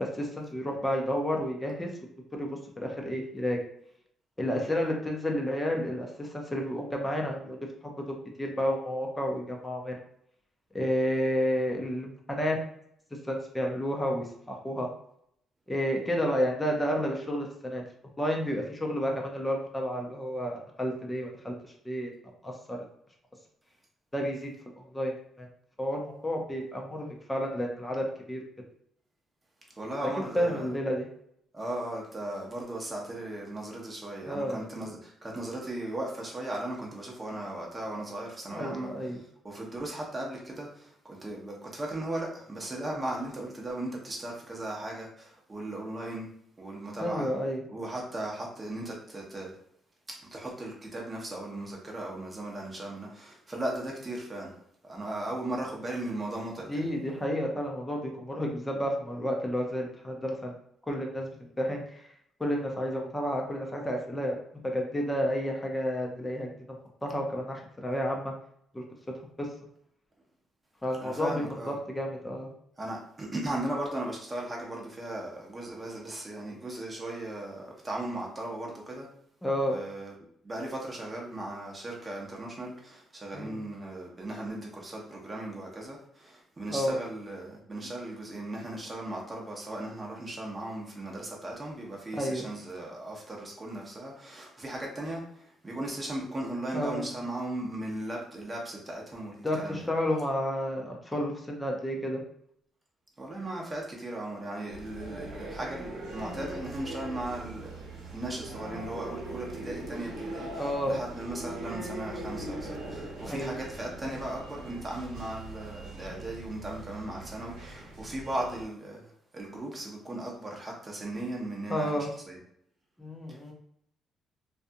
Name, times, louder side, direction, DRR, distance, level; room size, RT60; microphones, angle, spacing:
voice 1, 0.0-1.9 2.3-3.6 4.4-7.6 8.4-10.0 10.7-12.6 13.3-14.9 15.7-17.8 18.2-21.5 21.8-22.1 22.4-22.8 24.1-24.5 24.9-25.1 25.4-25.5 25.8-28.4 30.3-31.1 34.2-34.7 38.5-39.2 47.0-47.6 56.7-60.5 60.9-62.1 62.4-64.4 64.6-68.3 68.7-68.8 69.4-69.5 70.8-72.5 79.4-79.8 83.3-83.6 86.7-87.0 92.1-92.5 96.7-97.1 99.4-102.2 110.6-111.0 113.2-113.5 121.7-122.1 123.0-123.5, equal, 10° left, 0 dB, 0.6 m, -31 dB
voice 2, 29.8-30.7 31.5-38.9 39.4-46.3 46.6-47.3 47.7-49.5 50.1-54.5 54.8-56.9 71.0-71.7 72.8-79.1 79.7-80.1 80.4-99.9 103.2-122.4 123.3-123.5, right 1 dB, 25° right, -2 dB, 0.8 m, -37 dB
sound 1, 104.7-118.6, right 2 dB, 85° right, 0.8 m, -41 dB
2.6 x 2.3 x 2.6 m, 0.70 s
cardioid pair, 100°, 0 cm